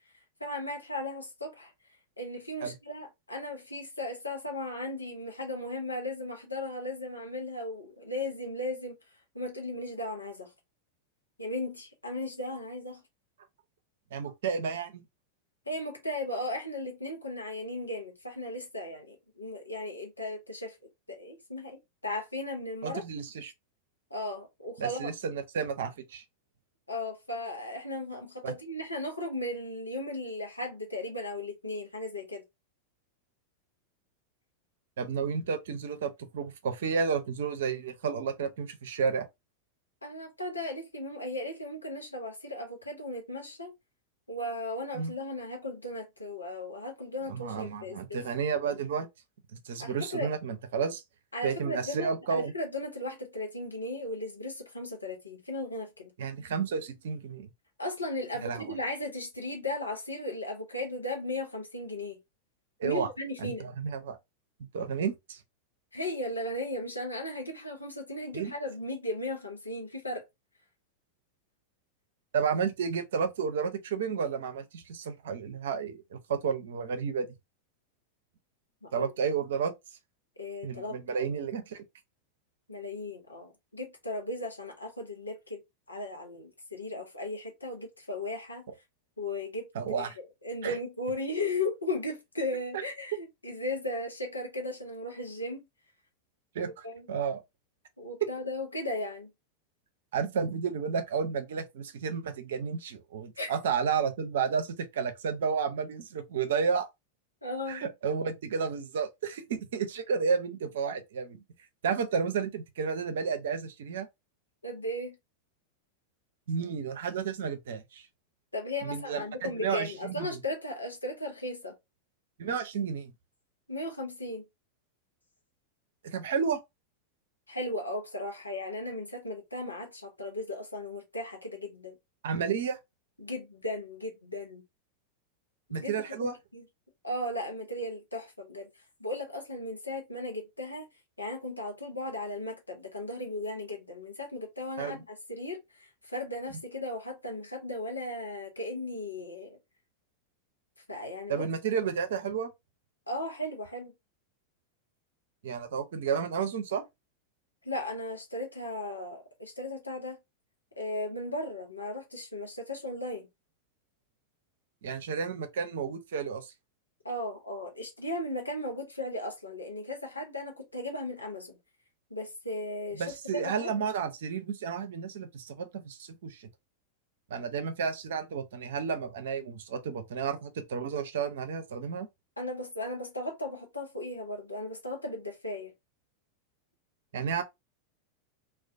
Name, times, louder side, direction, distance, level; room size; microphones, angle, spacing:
voice 1, 0.4-1.7 2.2-9.0 9.3-10.5 11.4-13.0 15.7-20.8 21.1-23.0 24.1-25.1 26.9-32.4 40.0-43.7 44.3-48.2 49.8-50.3 51.3-56.1 57.8-62.2 62.8-63.7 65.9-70.2 78.8-79.1 80.4-81.3 82.7-85.6 85.9-88.7 89.2-95.6 96.8-97.1 98.0-99.3 103.4-103.5 107.4-107.8 114.6-115.2 118.5-121.7 123.7-124.4 127.5-132.0 133.2-134.6 135.7-135.9 136.5-136.6 137.0-138.7 139.0-140.9 141.2-149.6 150.9-151.5 153.1-153.9 157.6-160.2 160.8-163.3 167.0-171.6 172.1-173.0 173.3-173.7 182.4-185.7, left 1 dB, 85° left, 0.8 m, -36 dB
voice 2, 14.1-15.0 22.8-23.5 24.8-26.2 28.4-28.5 35.0-39.3 44.9-45.1 47.3-49.1 49.5-51.0 51.4-52.5 56.2-57.5 58.4-58.8 62.8-63.1 63.4-64.2 64.7-65.4 68.3-68.5 72.3-77.3 78.9-79.7 80.6-81.8 89.7-90.2 90.6-90.8 92.7-92.8 96.5-97.4 98.2-98.3 100.1-106.9 107.7-111.4 111.8-114.1 116.5-118.1 118.8-120.4 122.4-123.1 126.0-126.6 132.2-132.8 135.7-136.3 144.8-145.0 146.5-146.6 151.3-152.5 155.4-156.8 164.8-166.5 172.9-176.5 177.3-182.1 187.1-187.4, right 6 dB, 60° right, 0.5 m, -32 dB
2.3 x 2.2 x 2.5 m
figure-of-eight pair, 90°, 0 cm